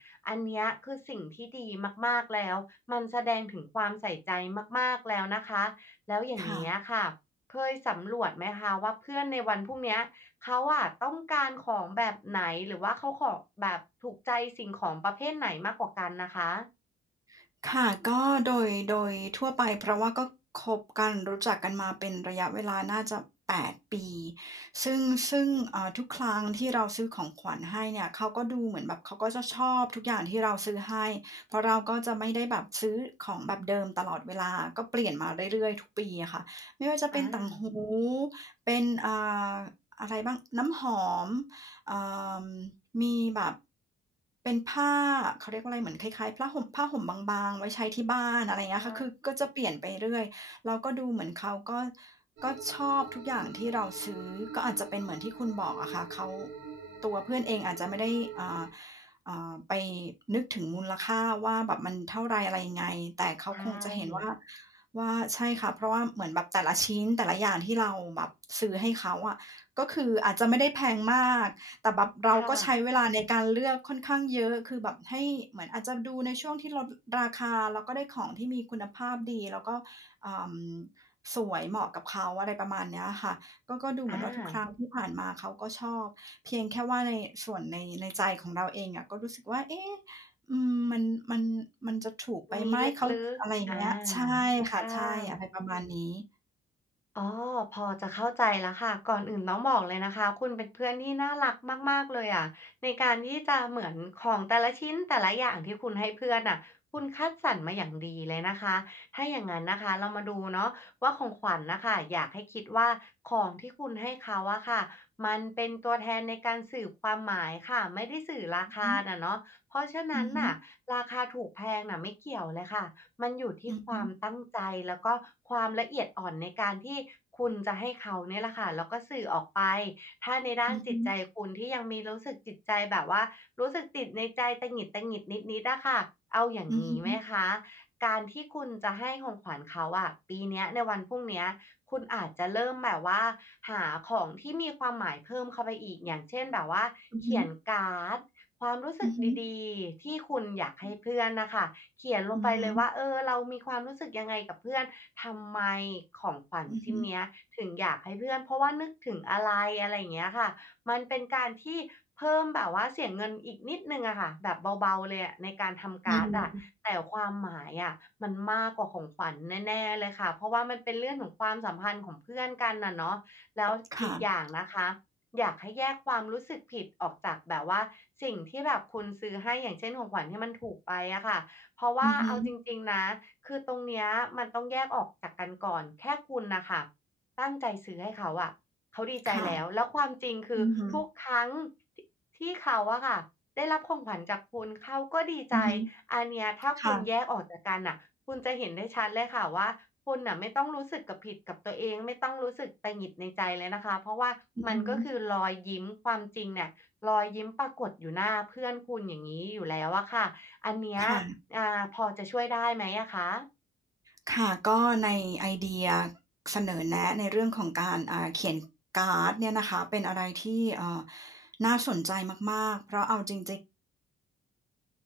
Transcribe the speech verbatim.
อันเนี้ยคือสิ่งที่ดีมากๆแล้ว มันแสดงถึงความใส่ใจมากๆแล้วนะคะ แล้วอย่างค่ะ เงี้ยค่ะ เคยสำรวจไหมคะว่าเพื่อนในวันพรุ่งเนี้ยเขาอะต้องการของแบบไหน หรือว่าเขาขอแบบถูกใจสิ่งของประเภทไหนมากกว่ากันนะคะ? ค่ะ ก็โดย โดยทั่วไป เพราะว่าก็คบกัน รู้จักกันมาเป็นระยะเวลาน่าจะ แปด ปี ซึ่ง ซึ่ง อ่า ทุกครั้งที่เราซื้อของขวัญให้เนี่ย เขาก็ดูเหมือนแบบเขาก็จะชอบทุกอย่างที่เราซื้อให้ เพราะเราก็จะไม่ได้แบบซื้อของแบบเดิมตลอดเวลา ก็เปลี่ยนมาเรื่อย ๆ ทุกปีอะค่ะ ไม่ว่าจะเปอ็นต่างา หู เป็น อ่า อะไรบ้าง น้ำหอม อ่า มีแบบเป็นผ้า เขาเรียกว่าอะไร เหมือนคล้าย ๆ พล้าห่ม ผ้าห่มบาง ๆ ไว้ใช้ที่บ้าน อะไรอย่างเงี้ยค่ะ คือก็จะเปลี่ยนไปเรื่อย แล้วก็ดูเหมือนเขาก็ ก็ชอบทุกอย่างที่เราซื้อ ก็อาจจะเป็นเหมือนที่คุณบอกอะค่ะ เขา ตัวเพื่อนเองอาจจะไม่ได้ อ่า อ่า ไปนึกถึงมูลค่าว่าแบบมันเท่าไร อะไรยังไง แต่เขใาชคงจะเห็นว่า ่ ว่า ใช่ค่ะ เพราะว่าเหมือนแบบแต่ละชิ้น แต่ละอย่างที่เราแบบซื้อให้เขาอะ ก็คืออาจจะไม่ได้แพงมาก แต่แบบเราค่ก็ใชะ ้เวลาในการเลือกค่อนข้างเยอะ คือแบบให้ เหมือนอาจจะดูในช่วงที่ลดราคา แล้วก็ได้ของที่มีคุณภาพดี แล้วก็ อ่า สวยเหมาะกับเขา อะไรประมาณเนี้ยค่ะ ก็ ก็ดูเหมือนว่าทุกครา รั้งที่ผ่านมาเขาก็ชอบ เพียงแค่ว่าในส่วนใน ในใจของเราเองอะก็รู้สึกว่า เอ๊ะ อืม มัน มัน มันจะถูกไปมีไหม? เขา ลึก อะไรอย่ๆ าอา งเงี้ย ใช่คค่่ะ ใช่ อะะ ไรประมาณนี้ อ๋อ พอจะเข้าใจแล้วค่ะ ก่อนอื่นต้องบอกเลยนะคะ คุณเป็นเพื่อนที่น่ารักมาก ๆ เลยอะ ในการที่จะเหมือนของแต่ละชิ้น แต่ละอย่างที่คุณให้เพื่อนน่ะ คุณคัดสรรมาอย่างดีเลยนะคะ ถ้าอย่างงั้นนะคะ เรามาดูเนาะว่า ของขวัญน่ะค่ะ อยากให้คิดว่า ของที่คุณให้เขาอะค่ะ มันเป็นตัวแทนในการสื่อความหมายค่ะ ไม่ได้สื่อราคาอือฮึ น่ะเนาะ เพราะฉะนอัืนอฮน่ะ ึ ราคาถูกแพงน่ะไม่เกี่ยวเลยค่ะ มันอยู่ทีอ่ือฮควึ ามตั้งใจ แล้วก็ความละเอียดอ่อนในการที่คุณจะให้เขาเนี่ยแหละค่ะ แล้วก็สื่อออกไป ถ้าในด้าอือฮนจิตใจึ คุณที่ยังมีรู้สึกจิตใจแบบว่า รู้สึกติดในใจตงิด ๆ นิด ๆ อะค่ะ เอาอย่างงอือฮี้ไหมึ คะ การที่คุณจะให้ของขวัญเขาอะ ปีเนี้ย ในวันพรุ่งเนี้ย คุณอาจจะเริ่มแบบว่า หาของที่มีความหมายเพิ่มเข้าไปอีก อย่างเช่น แบบว่าเขอือฮีึ ยนการ์ดความรู้สอึือฮึ กดี ๆ ที่คุณอยากให้เพื่อนน่ะค่ะ เขียนลอือฮงไปเลยว่า ึ เออ เรามีความรู้สึกยังไงกับเพื่อน ทำไมของขวัญชอือฮิ้นเึ นี้ยถึงอยากให้เพื่อน เพราะว่านึกถึงอะไร อะไรอย่างเงี้ยค่ะ มันเป็นการที่เพิ่มแบบว่าเสียเงินอีกนิดหนึ่งอะค่ะ แบบเบา ๆ เลยอะในการทำอการ์ดอะ ืม แต่ความหมายอะมันมากกว่าของขวัญแน่ ๆ เลยค่ะ เพราะว่ามันเป็นเรื่องของความสัมพันธ์ของเพื่อนกันน่ะเนาะ แล้วคอ่ีกะ อย่างนะคะ อยากให้แยกความรู้สึกผิดออกจากแบบว่าสิ่งที่แบบคุณซื้อให้ อย่างเช่น ของขวัญที่มันถูกไปอะค่ะ เพราะวอ่าือฮเอาจึ ริง ๆ นะ คือตรงเนี้ยมันต้องแยกออกจากกันก่อน แค่คุณน่ะค่ะตั้งใจซื้อให้เขาอะ เขาดีใจค่ะ แล้ว แล้วความจริงคือือฮึ ทุกครั้ง ท ที่เขาอะค่ะได้รับของขวัญจากคุณ เขาก็ดีใอจ ือฮึ อันเนี้ยถ้าคคุ่ณะ แยกออกจากกันน่ะ คุณจะเห็นได้ชัดเลยค่ะว่า คุณน่ะไม่ต้องรู้สึกกับ ผิดกับตัวเอง ไม่ต้องรู้สึกตงิดในใจเลยนะคะ เพราะว่าอือฮมันก็คึ ือรอยยิ้ม ความจริงเนี่ย รอยยิ้มปรากฏอยู่หน้าเพื่อนคุณ อย่างงี้อยู่แล้วอะค่ะ อันเนี้ย ค่ะ อ่า พอจะช่วยได้ไหมอะคะ? ค่ะ ก็ในไอเดียเสนอแนะในเรื่องของการ อ่า เขียนการ์ดเนี่ยนะคะ เป็นอะไรที่ เอ่อ น่าสนใจมาก ๆ เพราะเอาจริง ๆ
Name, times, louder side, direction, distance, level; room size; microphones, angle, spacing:
voice 1, 0.0-2.6 2.9-7.1 7.5-16.7 37.1-37.5 48.8-49.0 63.5-64.2 72.4-72.6 84.1-84.6 92.5-93.4 93.7-94.4 94.7-95.4 97.1-148.2 148.6-157.3 157.5-166.5 166.8-167.9 168.2-174.9 175.3-185.1 185.4-186.8 187.4-188.5 188.9-190.7 190.9-191.7 192.4-193.2 193.6-195.8 196.1-197.9 198.3-199.7 200.1-204.4 204.6-206.7 207.0-211.2 211.5-213.4, left 2 dB, 10° left, 1.2 m, -33 dB
voice 2, 6.4-6.7 17.3-20.3 20.5-39.7 40.0-43.5 44.4-52.2 52.4-56.5 57.0-80.9 81.2-96.2 118.8-119.0 120.1-120.5 123.7-124.1 130.7-131.1 136.7-137.2 147.1-147.5 149.0-149.4 150.8-150.9 152.3-152.8 156.7-157.1 166.1-166.6 173.9-174.2 182.0-182.5 189.3-189.6 190.5-191.0 195.5-195.9 196.8-197.1 204.7-205.1 211.0-211.3 214.3-216.1 216.5-218.6 218.9-223.6, right 1 dB, 15° right, 0.8 m, -31 dB
howling terror, 52.4-58.7, right 6 dB, 75° right, 1.6 m, -44 dB
4.2 x 3.1 x 2.9 m
cardioid pair, 90°, 20 cm